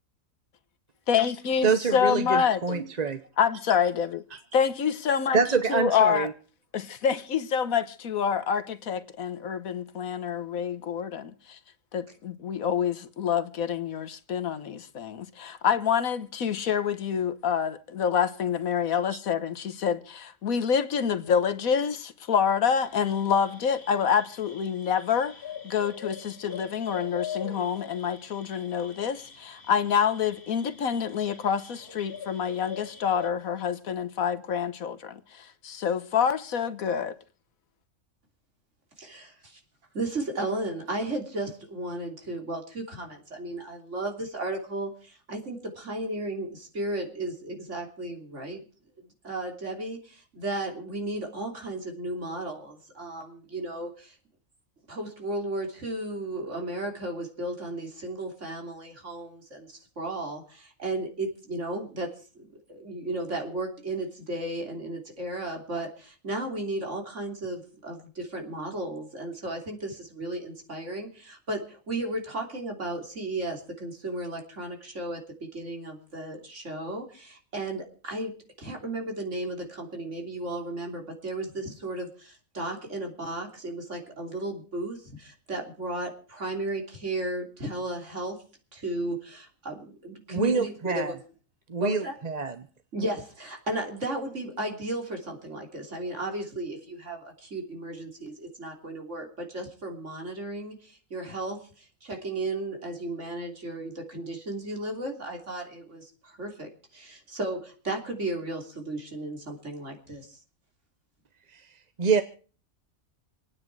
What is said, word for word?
Thank you Those are so really much. Good points, Ray. I'm sorry, Debbie. Thank you so much. That's okay. To I'm sorry. Our, thank you so much to our architect and urban planner, Ray Gordon. That we always love getting your spin on these things. I wanted to share with you uh, the last thing that Mariella said, and she said, we lived in the Villages, Florida, and loved it. I will absolutely never go to assisted living or a nursing home, and my children know this. I now live independently across the street from my youngest daughter, her husband, and five grandchildren. So far, so good. This is Ellen. I had just wanted to, well, two comments. I mean, I love this article. I think the pioneering spirit is exactly right, uh, Debbie, that we need all kinds of new models. Um, you know, post-World War Two, America was built on these single-family homes and sprawl. And it's, you know, that's, you know, that worked in its day and in its era, but now we need all kinds of, of different models. And so I think this is really inspiring. But we were talking about C E S, the Consumer Electronics Show, at the beginning of the show. And I can't remember the name of the company, maybe you all remember, but there was this sort of dock in a box. It was like a little booth that brought primary care telehealth to um, community. Wheelpad. Wheelpad. Yes, and uh, that would be ideal for something like this. I mean, obviously, if you have acute emergencies, it's not going to work. But just for monitoring your health, checking in as you manage your the conditions you live with, I thought it was perfect. So that could be a real solution in something like this. Yeah.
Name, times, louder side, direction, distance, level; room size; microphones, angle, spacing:
voice 1, 1.1-2.9 3.4-4.2 4.5-5.4 5.7-6.3 6.7-11.6 11.9-25.3 25.6-37.2, left 7 dB, 85° left, 1.6 m, -27 dB
voice 2, 1.6-3.2 4.3-4.4 5.3-6.3 90.3-91.1 91.7-92.6 111.5-111.6 112.0-112.2, right 5 dB, 35° right, 0.9 m, -26 dB
sound 1, 22.8-33.3, left 7 dB, 40° left, 2.6 m, -42 dB
voice 3, 39.0-39.6 39.9-48.6 49.0-54.2 54.9-88.4 88.7-91.2 91.8-92.2 92.9-110.4, right 2 dB, 60° right, 3.5 m, -34 dB
27.0 x 9.6 x 4.7 m
omnidirectional pair, 1.4 m